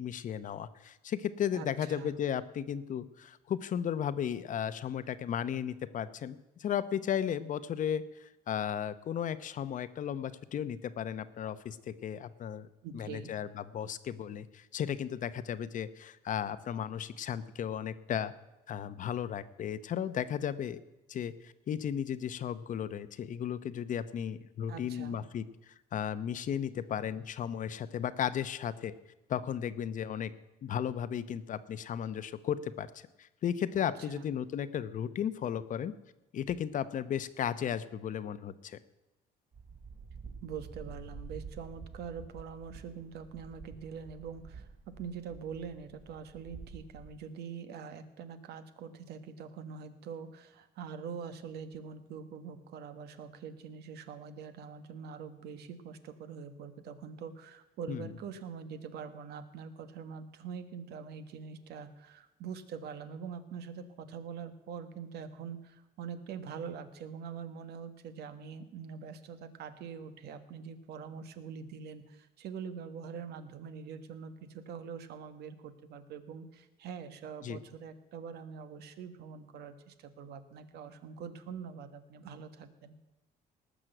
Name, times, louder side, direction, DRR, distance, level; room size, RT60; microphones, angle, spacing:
voice 1, 0.0-12.7 12.9-18.3 18.7-20.8 21.1-29.0 29.3-30.3 30.6-36.0 36.3-38.8 57.9-58.1 77.4-77.6, left 9 dB, 50° left, 14 dB, 0.8 m, -35 dB
voice 2, 1.5-2.1 12.8-13.3 24.7-25.2 33.8-34.3 40.4-83.0, right 6 dB, 75° right, 10 dB, 1.3 m, -44 dB
sound 1, 39.5-47.2, right 5 dB, 50° right, 3.0 m, -49 dB
18.5 x 6.3 x 7.9 m, 0.98 s
cardioid pair, 110°, 17 cm